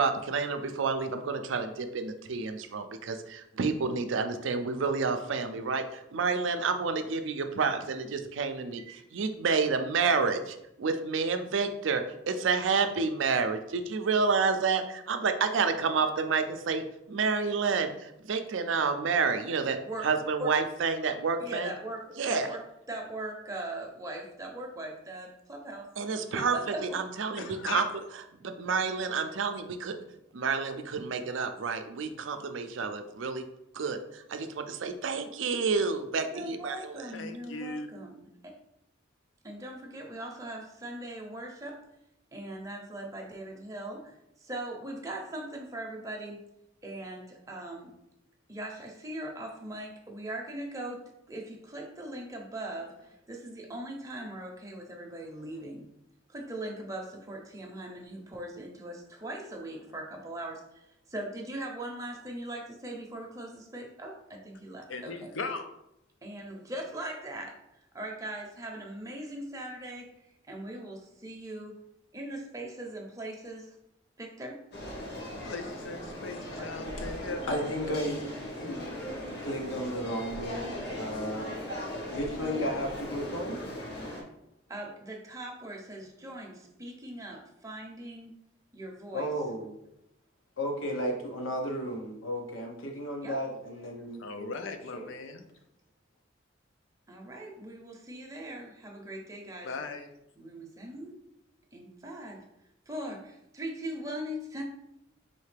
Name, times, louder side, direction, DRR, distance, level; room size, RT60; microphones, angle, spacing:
voice 1, 0.0-21.7 22.2-22.5 26.0-27.8 28.3-30.0 30.3-33.4 33.7-37.1, right 5 dB, 70° right, 7 dB, 0.5 m, -29 dB
voice 2, 21.4-22.6 22.9-25.9 26.4-26.8 36.3-38.5 39.4-41.8 42.3-46.4 46.8-48.0 48.5-52.9 53.3-55.9 56.3-65.3 66.2-70.1 70.5-71.7 72.1-73.7 74.2-74.6 76.6-76.7 84.7-88.3 88.7-89.3 93.2-93.4 97.1-99.7 100.4-101.1 101.7-102.4 102.9-104.6, right 1 dB, 15° right, 0 dB, 0.6 m, -40 dB
voice 3, 27.4-27.8 37.1-37.9 64.9-65.7 75.4-77.4 94.2-95.5 99.6-100.1, left 3 dB, 70° left, 7 dB, 0.5 m, -38 dB
sound 1, 74.7-84.2, left 1 dB, 55° left, 1.0 m, -38 dB
voice 4, 76.7-78.2 78.6-78.8 79.4-81.5 82.1-83.6 89.1-89.7 90.6-94.5 94.9-95.1, equal, 90° left, 1 dB, 0.9 m, -34 dB
4.2 x 3.2 x 3.3 m, 0.82 s
head